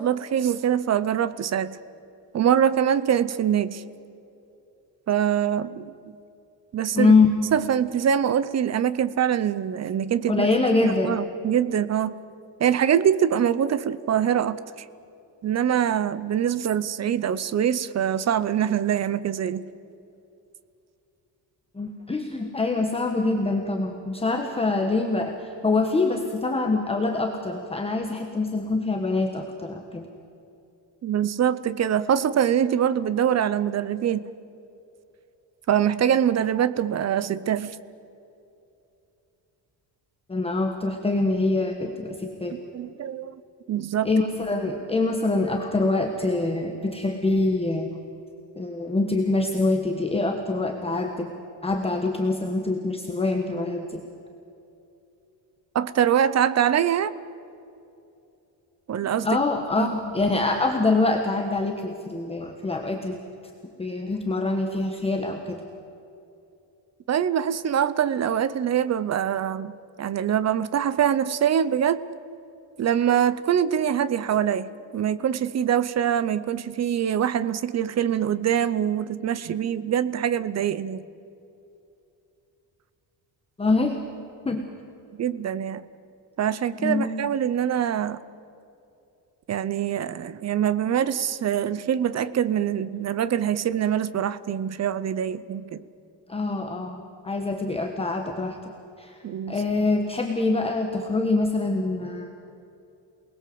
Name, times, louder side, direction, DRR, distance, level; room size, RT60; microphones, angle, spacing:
voice 1, 0.0-1.8 2.3-3.8 5.1-6.1 6.7-7.1 7.5-10.5 10.8-12.1 12.6-14.6 15.4-19.6 31.0-34.2 35.7-37.8 42.7-43.4 43.7-44.1 55.7-57.1 58.9-59.4 59.8-59.9 67.1-69.7 70.0-72.0 72.8-81.0 85.1-85.8 86.4-88.2 89.5-95.8 99.2-99.6, right 9 dB, 35° right, 15 dB, 0.8 m, -24 dB
voice 2, 6.9-7.3 10.3-11.2 21.7-30.1 40.3-42.6 44.0-48.0 48.6-51.3 51.6-54.0 59.2-63.2 63.8-65.6 83.6-84.0 84.4-84.6 86.8-87.3 96.3-98.6 99.0-99.2 99.5-102.3, left 3 dB, 15° left, 3 dB, 1.3 m, -24 dB
28.5 x 20.0 x 7.9 m, 2.7 s
cardioid pair, 180°, 44 cm